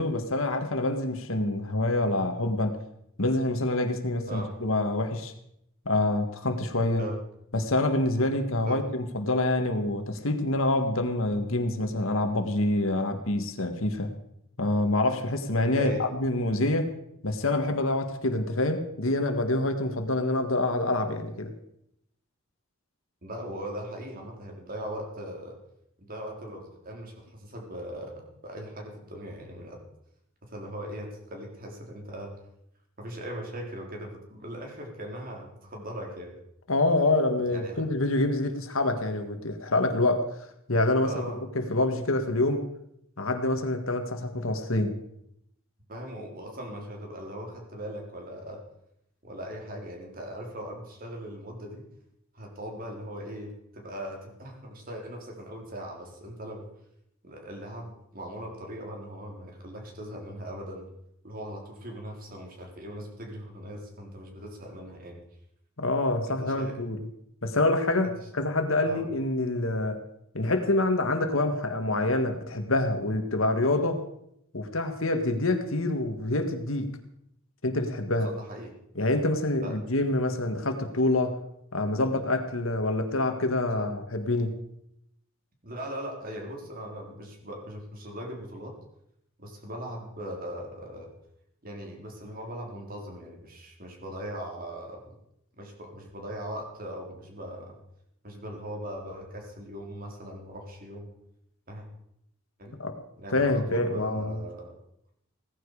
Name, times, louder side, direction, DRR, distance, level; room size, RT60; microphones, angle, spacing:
voice 1, 0.0-2.8 3.2-5.3 5.9-7.0 7.5-14.1 14.6-16.9 17.2-21.5 36.7-40.3 40.7-41.2 41.6-42.7 43.2-45.0 65.8-67.1 67.4-70.0 70.3-74.0 74.5-76.9 77.6-78.3 79.0-81.4 81.7-84.5 102.8-103.0 103.3-104.4, left 2 dB, 65° left, 6 dB, 1.9 m, -26 dB
voice 2, 4.3-4.6 7.0-7.2 8.6-8.8 15.7-16.0 23.2-25.6 26.0-29.8 30.4-32.4 33.0-36.4 37.5-37.8 41.0-41.4 45.9-48.6 49.2-51.8 52.3-56.7 57.2-60.9 61.2-65.2 66.2-66.8 68.0-68.3 68.8-69.0 78.2-78.7 79.6-79.8 83.7-83.9 85.6-88.7 89.4-91.1 91.6-95.1 95.6-97.8 98.2-101.1 101.7-101.9 102.6-102.8 103.2-104.7, equal, 40° right, 1 dB, 4.1 m, -39 dB
17.5 x 15.0 x 5.0 m, 0.76 s
head